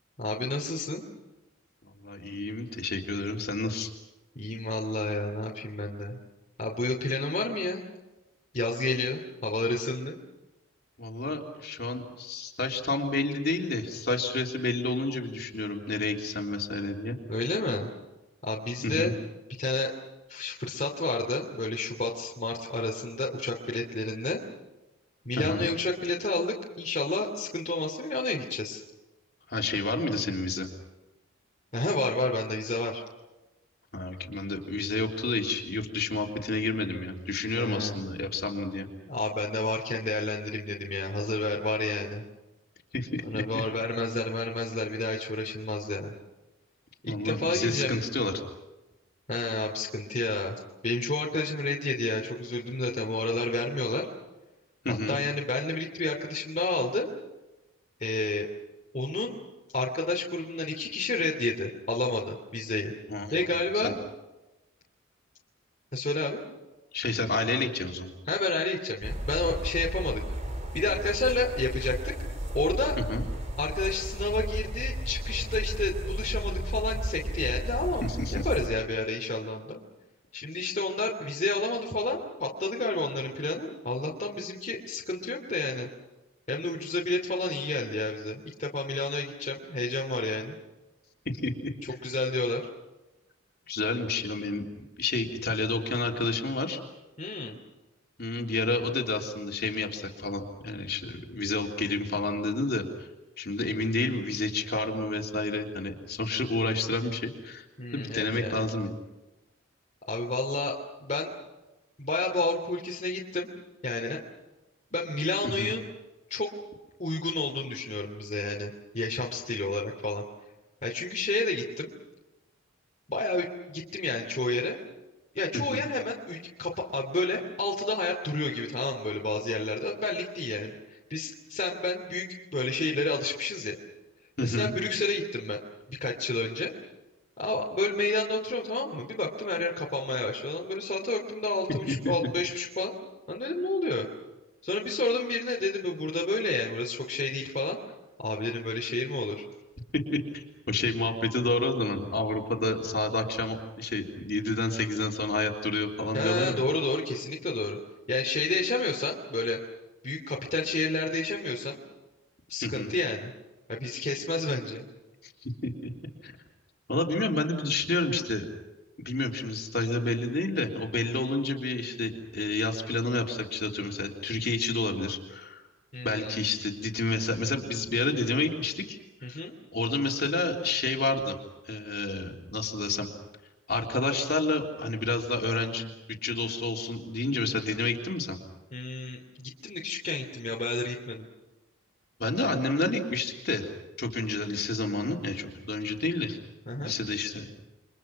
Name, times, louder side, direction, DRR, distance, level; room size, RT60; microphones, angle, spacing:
voice 1, 0.2-1.0 4.3-6.2 6.6-7.8 8.5-10.2 17.3-17.9 18.4-19.1 19.6-19.9 20.3-24.4 25.2-28.8 31.7-33.0 37.5-38.0 39.0-42.2 43.2-46.1 47.0-48.0 49.3-54.1 55.1-57.1 58.0-58.5 58.9-59.4 59.7-62.9 63.3-63.9 65.9-66.4 68.3-70.2 70.7-72.1 72.5-73.0 73.6-78.0 78.3-79.8 80.3-85.9 86.5-90.6 92.0-92.6 97.2-97.6 107.8-108.5 110.1-111.3 112.0-113.5 113.8-114.2 114.9-115.9 116.3-116.5 117.0-120.2 120.8-121.9 123.1-124.8 125.3-132.2 132.5-133.8 134.4-135.6 135.9-136.7 137.4-142.9 143.3-144.1 144.6-147.8 148.2-149.4 156.1-157.8 158.1-159.6 160.0-161.8 162.5-163.3 163.7-164.8 175.9-176.4 179.2-179.6 188.7-191.3 196.7-196.9, left 2 dB, 35° left, -2 dB, 2.9 m, -30 dB
voice 2, 1.8-3.9 11.0-17.2 18.8-19.1 25.4-25.7 29.5-30.7 33.9-38.9 42.9-43.4 47.1-48.3 54.8-55.2 63.1-63.3 63.7-63.9 66.9-68.1 73.0-73.2 78.0-78.5 91.3-91.7 93.7-94.6 95.0-96.8 98.2-102.8 103.4-107.6 107.9-108.9 115.4-115.7 125.5-125.8 134.4-134.7 141.9-142.1 149.9-156.6 162.6-162.9 165.2-165.9 166.2-166.3 166.9-168.4 169.0-175.6 176.0-181.4 181.7-183.1 183.7-185.9 186.2-188.4 192.2-193.7 194.0-196.4 196.8-197.6, left 2 dB, 50° left, 1 dB, 3.5 m, -30 dB
sound 1, 69.0-78.7, equal, 35° right, 4.3 m, -33 dB
29.5 x 24.5 x 6.1 m, 1.1 s
head